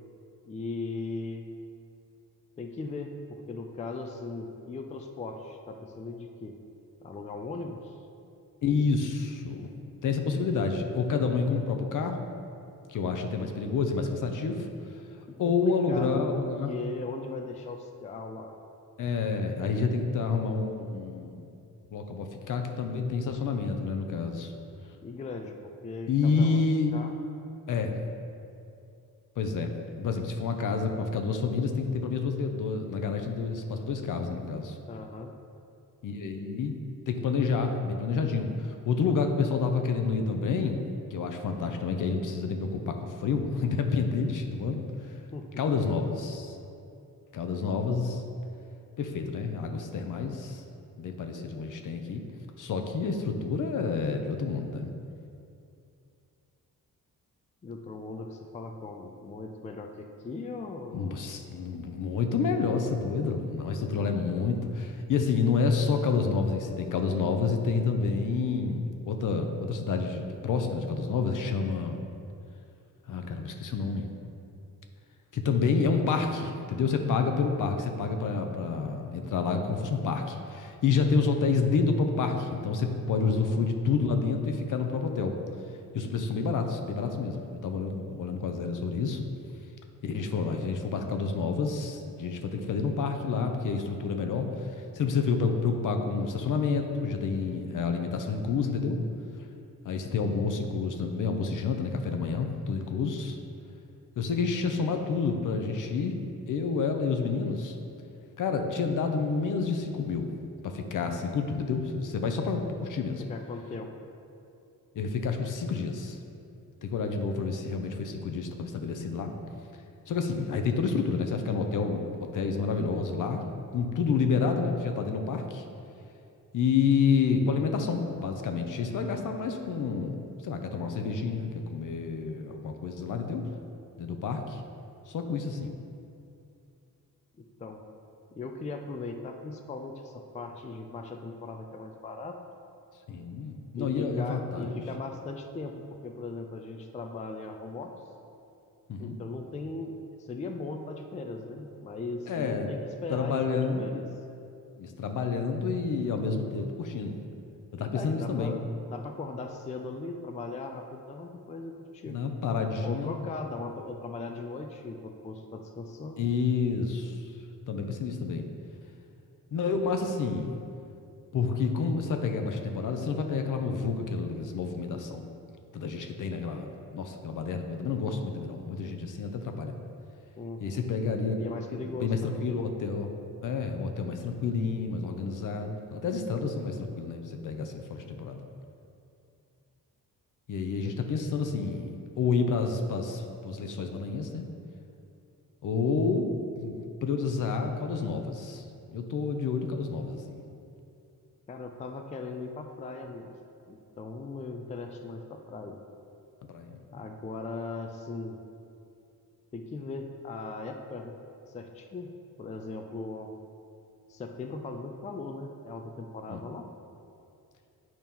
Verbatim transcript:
E tem que ver, porque no caso assim, e o transporte? Está pensando em de quê? Alugar um ônibus? Isso. Tem essa possibilidade. Ou cada um ir com o próprio carro, que eu acho até mais perigoso e mais cansativo, ou alugar. Complicado, porque onde vai deixar os carros lá? É, aí já tem que tá, arrumar um, um local para ficar que também tem estacionamento, né, no caso. E grande, porque cada um vai E ficar. é, pois é. Por exemplo, se for uma casa para ficar duas famílias, tem que ter pelo menos duas, duas- na garagem tem espaço para dois carros, né, no caso. Aham. E aí tem que planejar, bem planejadinho. Outro lugar que o pessoal tava querendo ir também, que eu acho fantástico também, que aí não precisa nem preocupar com o frio, independente do ano. Caldas Novas. Caldas Novas, perfeito, né? Águas termais, bem parecido com a gente tem aqui. Só que a estrutura é de outro mundo, né? De outro mundo que você fala como? Muito melhor que aqui ou. Nossa, muito melhor, você é doido. Não, a estrutura lá é muito. E assim, não é só Caldas Novas em si, tem Caldas Novas e tem também outra, outra cidade próxima de Caldas Novas, que chama. Ah, cara, esqueci o nome. Que também é um parque, entendeu? Você paga pelo parque, você paga para entrar lá como se fosse um parque. E já tem os hotéis dentro do próprio parque, então você pode usufruir de tudo lá dentro e ficar no próprio hotel. E os preços são bem baratos, bem baratos mesmo. Eu estava olhando, olhando com a Zélia sobre isso. E a gente falou, "Ó, se a gente for para Caldas Novas, a gente vai ter que fazer no parque lá, porque a estrutura é melhor. Você não precisa ficar preocupar com o estacionamento, já tem a alimentação inclusa, entendeu? Aí você tem almoço incluso também, almoço e janta, né? Café da manhã, tudo incluso. Eu sei que a gente tinha somado tudo pra gente ir, eu, ela e os meninos. Cara, tinha dado menos de cinco mil pra ficar assim com tudo, entendeu? Você vai só pra curtir mesmo. Ficar quanto tempo? Eu ia ficar acho que uns cinco dias. Tem que olhar de novo pra ver se realmente foi cinco dias que estava estabelecido lá. Só que assim, aí tem toda a estrutura, né? Você vai ficar no hotel, hotéis maravilhosos lá, com tudo liberado, né? Já tá dentro do parque. E com alimentação, basicamente. Aí você vai gastar mais com, sei lá, quer tomar uma cervejinha, quer comer alguma coisa lá dentro, dentro do parque. Só com isso assim. Então, eu queria aproveitar principalmente essa parte de baixa temporada que é mais barata Sim. e Não, e a, e a ficar, e ficar vantagem? bastante tempo, porque, por exemplo, a gente trabalha home office, então Uhum. não tem. Seria bom estar de férias, né? Mas não tem que É, esperar estar de trabalhando, férias. isso, trabalhando e ao mesmo tempo curtindo. Eu tava pensando Aí nisso dá pra, também. dá pra acordar cedo ali, trabalhar rapidão, coisa do tipo. Na Ou paradinha. trocar, dar uma, eu trabalhar de noite, enquanto o posto está descansando. Isso. Também pensei nisso também. Não, eu massa assim, porque como você vai pegar a baixa temporada, você não vai pegar aquela muvuca, aquela aquela movimentação. Toda a gente que tem naquela. Nossa, aquela baderna. Eu também não gosto muito, não. Muita gente assim até atrapalha. E aí Hum. você pegaria E é mais bem perigoso mais também. tranquilo o hotel. É, um hotel mais tranquilinho, mais organizado. Até as estradas são mais tranquilas, né? Você pega assim fora de temporada. E aí a gente tá pensando assim, ou ir para os lençóis maranhenses, né? Ou priorizar Caldas Novas. Eu tô de olho em Caldas Novas, assim. Cara, eu tava querendo ir pra praia mesmo. Então eu me interesso mais pra praia. Na praia. Agora, assim, tem que ver a época certinho. Por exemplo, setembro faz muito calor, né? É alta temporada Uhum. lá.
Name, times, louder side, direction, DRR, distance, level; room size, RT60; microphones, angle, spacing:
voice 1, 0.5-1.4 2.6-6.5 7.0-8.0 15.3-16.4 16.7-18.5 25.0-25.6 25.8-26.6 26.9-27.1 34.9-35.3 45.3-45.6 57.6-61.0 83.1-83.7 113.3-113.9 137.6-137.8 138.3-142.4 143.8-147.9 149.0-154.0 157.9-158.6 158.9-162.2 162.8-166.2 180.4-180.8 181.4-182.4 190.8-190.9 201.5-203.3 203.7-205.8 206.9-208.4 209.5-211.2 211.5-212.1 212.4-213.3 214.1-216.7, left 3 dB, 20° left, 4 dB, 0.3 m, -38 dB
voice 2, 8.6-9.7 10.0-12.2 12.9-14.7 15.4-16.7 19.0-21.5 21.9-24.5 26.1-27.0 27.7-28.0 29.4-29.7 30.0-34.8 36.0-36.7 37.1-40.8 41.1-44.8 45.6-46.6 47.3-48.2 49.0-50.6 51.0-52.2 52.6-54.9 60.9-72.0 73.1-74.1 75.3-85.3 85.9-89.2 90.0-99.0 99.8-103.4 104.2-106.2 106.5-107.8 108.4-110.3 110.6-113.2 114.9-116.2 116.8-119.3 120.1-122.0 122.3-123.4 123.7-125.6 126.5-133.4 134.0-134.6 135.1-135.7 143.1-144.8 148.9-149.2 152.3-152.7 153.1-153.9 154.8-157.1 157.7-158.5 162.0-163.2 166.2-167.2 167.7-168.4 169.5-170.6 171.3-175.3 175.7-179.7 180.6-183.1 183.4-188.4 190.5-194.5 195.6-198.6 198.9-200.4 206.5-206.8 216.3-216.4, left 5 dB, 60° left, 5 dB, 0.6 m, -29 dB
8.7 x 3.0 x 5.3 m, 2.6 s
wide cardioid pair, 135°, 35 cm